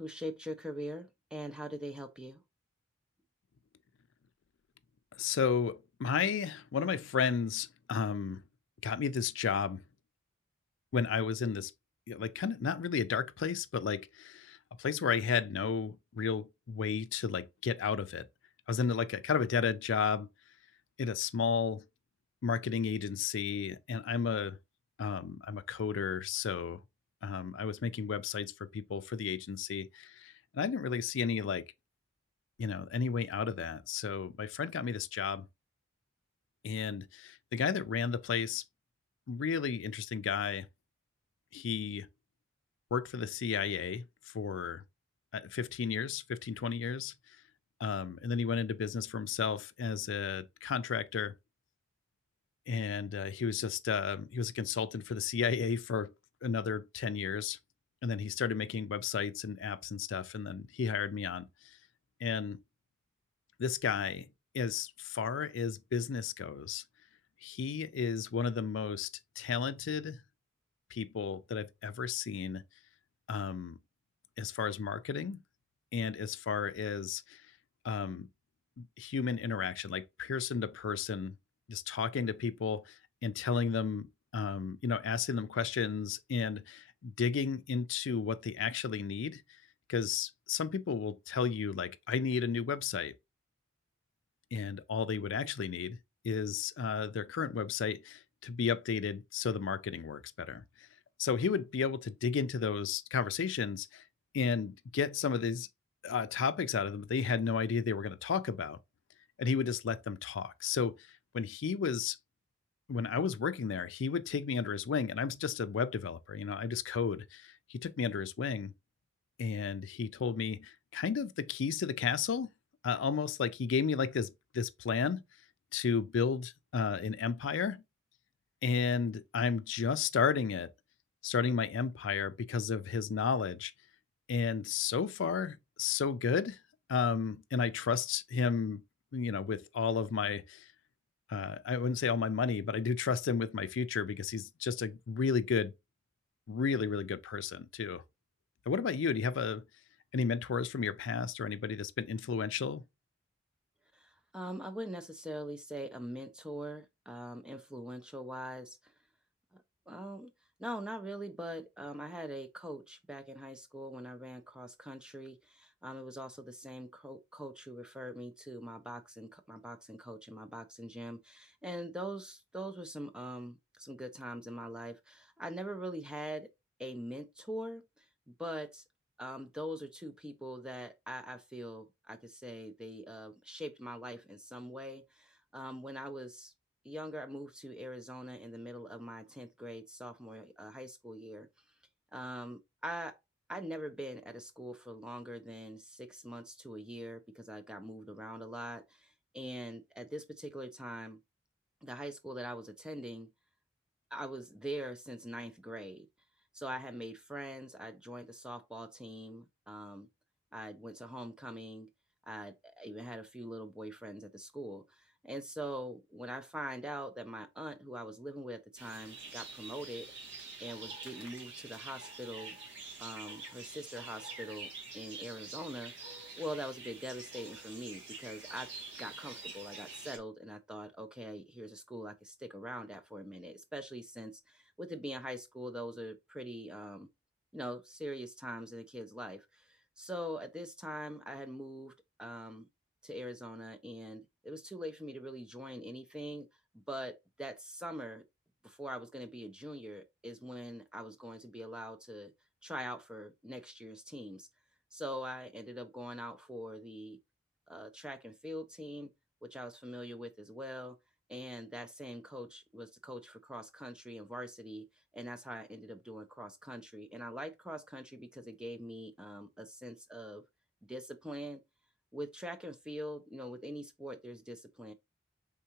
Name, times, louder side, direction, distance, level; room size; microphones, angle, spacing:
voice 1, 0.0-2.4 153.9-158.9 159.9-160.3 160.6-176.5 176.8-178.1 178.4-178.8 179.2-186.5 186.8-191.5 192.1-193.2 193.5-201.2 201.8-203.3 204.1-206.1 206.5-210.1 210.5-211.9 212.3-220.1 220.6-222.6 223.0-237.1 237.5-242.7 243.0-246.5 246.7-248.2 248.6-252.3 252.6-254.5 254.9-257.2 257.7-259.1 259.4-261.0 261.3-264.8 265.1-270.4 270.9-271.6 272.1-274.9, equal, 5° right, 0.4 m, -43 dB
voice 2, 5.1-8.4 8.8-9.8 10.9-11.7 12.1-18.3 18.7-20.3 21.0-21.8 22.4-24.6 25.0-26.8 27.2-31.7 32.6-35.5 36.6-38.6 39.3-40.7 41.5-42.1 42.9-44.0 44.3-44.8 45.3-47.1 47.8-51.3 52.7-56.1 56.4-57.6 58.0-61.5 62.2-62.6 63.6-64.3 64.5-66.8 67.4-70.2 70.9-72.6 73.3-73.7 74.4-75.4 75.9-77.4 77.8-78.3 78.8-81.3 81.7-82.9 83.2-84.1 84.3-89.4 89.9-93.2 94.5-96.0 96.2-100.6 101.2-104.0 104.3-105.7 106.0-108.8 109.4-111.0 111.3-112.2 112.9-118.7 119.4-122.5 122.8-125.2 125.7-127.8 128.6-130.7 131.2-133.7 134.3-136.6 136.9-138.8 139.1-140.6 141.3-145.7 146.5-148.0 148.7-149.6 150.1-152.8, left 6 dB, 80° left, 0.4 m, -33 dB
sound 1, 218.8-230.2, right 3 dB, 65° right, 1.7 m, -47 dB
4.5 x 3.6 x 2.9 m
head